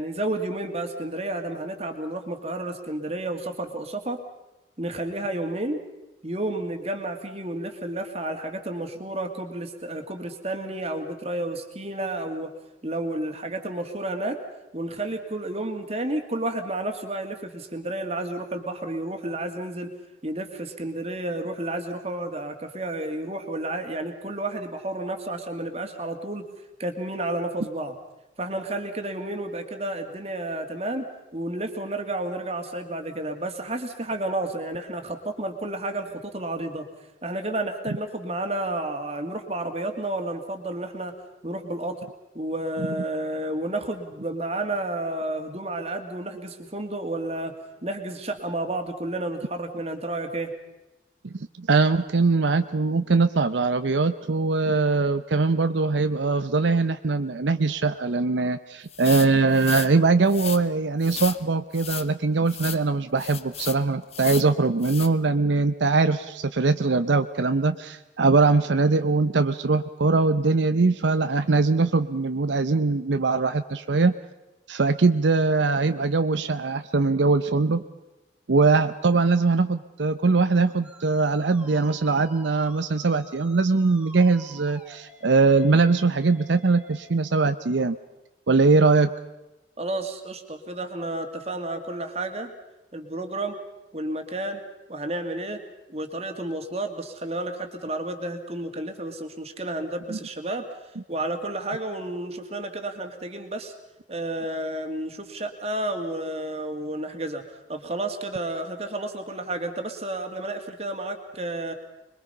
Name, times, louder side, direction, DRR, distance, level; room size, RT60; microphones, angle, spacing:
voice 1, 0.0-4.2 4.8-5.8 6.2-12.5 12.8-14.4 14.7-19.9 20.2-26.4 26.8-27.9 28.4-31.1 31.3-36.9 37.2-41.1 41.4-42.0 42.3-47.5 47.8-50.5 89.8-92.5 92.9-93.6 93.9-94.6 94.9-95.6 95.9-100.6 101.1-103.7 104.1-107.4 107.7-111.7, right 1 dB, 35° right, 6 dB, 2.2 m, -31 dB
voice 2, 51.3-74.1 74.7-77.8 78.5-88.0 88.5-89.1 100.1-100.2, right 3 dB, 75° right, 10 dB, 0.7 m, -22 dB
sound 1, 58.9-59.9 60.3-60.6 61.0-61.4 61.7-62.1 62.5-62.8 63.2-63.8 64.1-64.5 64.8-65.1, left 10 dB, 35° left, 0.9 m, -34 dB
Musical instrument, 80.8-87.1, equal, 5° right, 1.6 m, -50 dB
26.0 x 22.0 x 5.6 m, 1.0 s
head